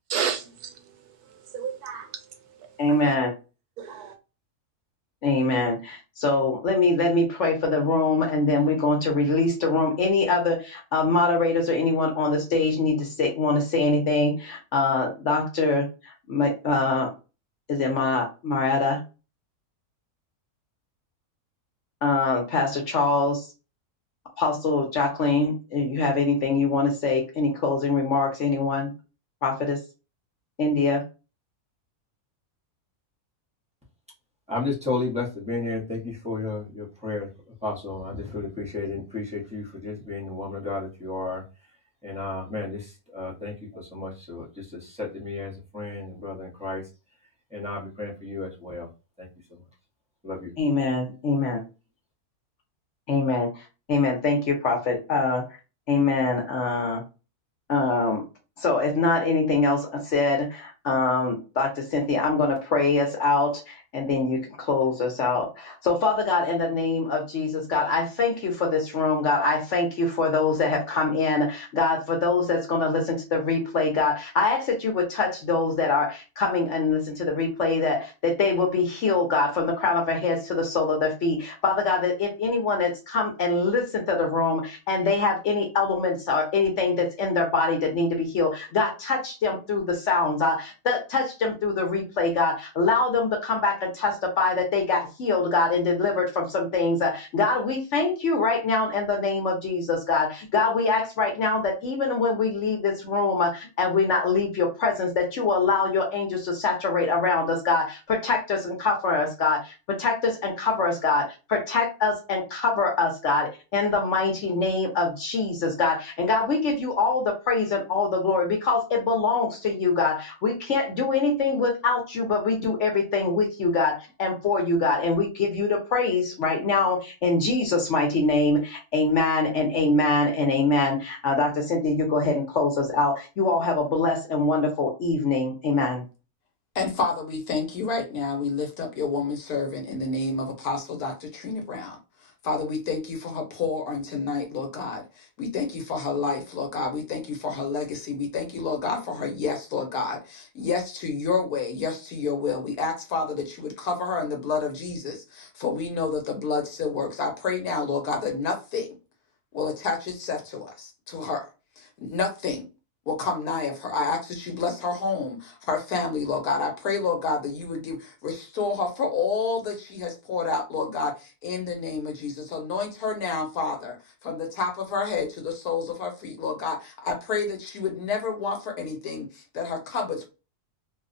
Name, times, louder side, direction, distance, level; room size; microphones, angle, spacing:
voice 1, 0.1-3.1 3.8-4.2, right 7 dB, 85° right, 1.1 m, -33 dB
voice 2, 2.8-3.3 5.2-17.1 17.7-19.0 22.0-23.5 24.4-28.9 29.4-29.8 30.6-31.0 50.6-51.6 53.1-53.5 53.9-55.4 55.9-57.0 57.7-58.2 58.6-136.0, left 3 dB, 60° left, 0.9 m, -24 dB
voice 3, 34.5-41.4 42.0-46.8 47.5-48.9 49.2-49.6 50.2-50.5, left 3 dB, 10° right, 0.5 m, -33 dB
voice 4, 136.7-142.0 142.4-158.9 159.5-161.5 161.8-162.7 163.1-174.0 174.2-180.3, left 4 dB, 85° left, 1.1 m, -29 dB
2.7 x 2.0 x 2.5 m
omnidirectional pair, 1.6 m